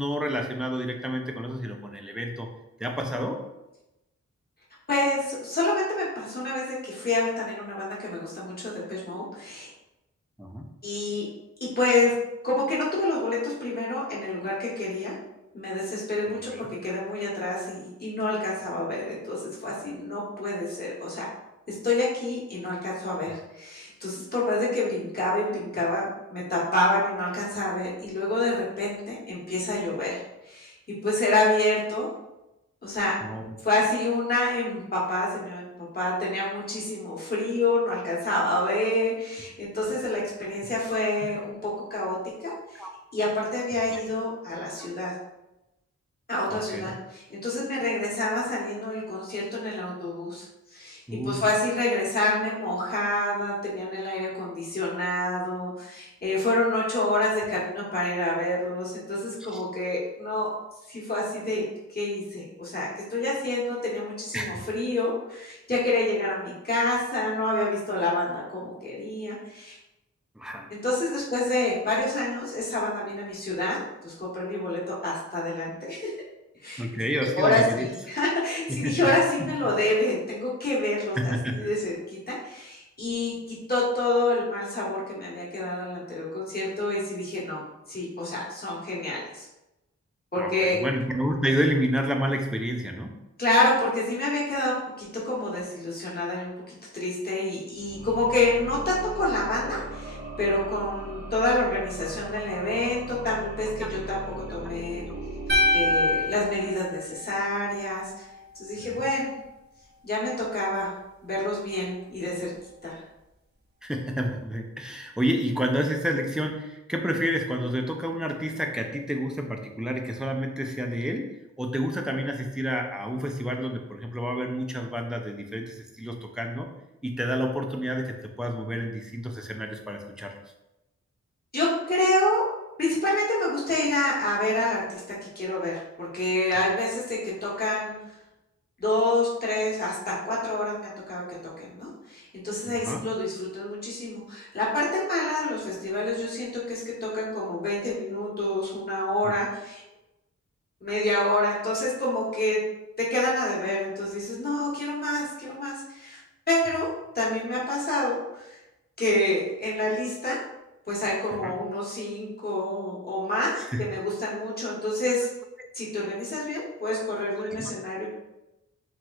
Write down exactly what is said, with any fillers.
no relacionado directamente con eso, sino con el evento, ¿te ha pasado? Pues, solamente me pasó una vez de que fui a ver también una banda que me gusta mucho, Depeche Mode, Ajá. y y pues, como que no tuve los boletos primero en el lugar que quería, me desesperé mucho Okey. porque quedé muy atrás y y no alcanzaba a ver, entonces fue así, no puede ser, o sea, estoy aquí y no alcanzo a ver. Entonces, por más de que brincaba y brincaba, me tapaban y no alcanzaba a ver, y luego de repente empieza a llover, y pues era abierto, o sea, No. fue así una empapada, se me iba a empapar, tenía muchísimo frío, no alcanzaba a ver, entonces la experiencia fue un poco caótica, y aparte había ido a la ciudad, a otra ciudad. Okey. Entonces me regresaba saliendo del concierto en el autobús, y pues fue Uy. así regresarme mojada, tenían el aire acondicionado, eh, fueron ocho horas de camino para ir a verlos, entonces como que no, sí fue así de, ¿qué hice? O sea, ¿qué estoy haciendo? Tenía muchísimo frío, ya quería llegar a mi casa, no había visto la banda como quería. Ajá. Entonces, después de varios años, esa banda vino a mi ciudad, pues compré mi boleto hasta adelante. Okey, ahora sí que lo Ahora sí, conseguiste. sí dije: "Ahora sí me lo deben, tengo que verlos así de cerquita", y quitó todo el mal sabor que me había quedado en el anterior concierto, y sí dije: "No, sí, o sea, son geniales". Okey, Porque bueno, por lo menos te ayudó a eliminar la mala experiencia, ¿no? Claro, porque sí me había quedado un poquito como desilusionada y un poquito triste, y y como que no tanto con la banda, pero con toda la organización del evento, tal vez que yo tampoco tomé, eh, las medidas necesarias. Entonces dije: "Bueno, ya me tocaba verlos bien y de cerquita". Oye, y cuando haces esa elección, ¿qué prefieres? ¿Cuando te toca un artista que a ti te gusta en particular y que solamente sea de él? ¿O te gusta también asistir a a un festival donde, por ejemplo, va a haber muchas bandas de diferentes estilos tocando y te da la oportunidad de que te puedas mover en distintos escenarios para escucharlos? Yo creo, principalmente me gusta ir a a ver al artista que quiero ver, porque hay veces de que tocan dos, tres, hasta cuatro horas me ha tocado que toquen, ¿no? Entonces, ahí sí Ajá. lo disfrutas muchísimo. La parte mala de los festivales, yo siento que es que tocan como veinte minutos, una hora Ujú. media hora, entonces como que te quedan a deber, entonces dices: "No, quiero más, quiero más". Pero también me ha pasado que en la lista, pues, hay como Ajá. unos cinco o más que me gustan mucho, entonces, si te organizas bien, puedes correr de un escenario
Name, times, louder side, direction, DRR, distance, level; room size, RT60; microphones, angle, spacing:
voice 1, 0.0-2.5 2.8-3.4 10.4-10.7 16.3-16.6 33.2-33.6 41.2-41.3 42.7-42.9 43.9-44.0 46.5-46.9 51.1-51.4 59.5-59.6 64.3-64.6 70.4-70.7 76.8-77.9 78.7-79.1 79.4-79.5 81.2-81.7 90.4-93.2 103.8-103.9 108.8-109.0 113.8-126.7 127.0-130.3 142.7-143.0 149.2-149.3 161.4-161.5 163.6-163.9 167.4-167.7, equal, 5° right, 2 dB, 0.3 m, -30 dB
voice 2, 4.9-9.7 10.8-11.3 11.6-12.1 12.4-15.1 15.5-21.3 21.7-30.7 31.0-32.1 32.8-33.2 33.6-35.7 35.9-42.9 43.1-45.1 46.3-50.5 50.7-60.5 60.9-61.6 61.9-69.8 70.8-76.1 76.6-76.8 77.2-87.6 87.9-89.5 90.3-90.8 93.4-96.5 96.9-105.0 105.7-108.3 108.5-109.3 110.0-110.9 111.2-112.5 112.8-113.0 131.5-132.4 132.8-137.9 138.8-141.2 141.6-149.8 150.8-152.6 153.0-156.2 156.5-156.9 157.1-158.6 159.0-160.4 160.9-165.3 165.7-168.1, left 2 dB, 35° left, -6 dB, 1.1 m, -28 dB
sound 1, 97.7-106.8, right 1 dB, 75° right, 0.9 m, -39 dB
sound 2, 105.5-107.8, left 2 dB, 35° right, 0.6 m, -25 dB
3.0 x 3.0 x 2.3 m, 0.94 s
wide cardioid pair, 105°, 29 cm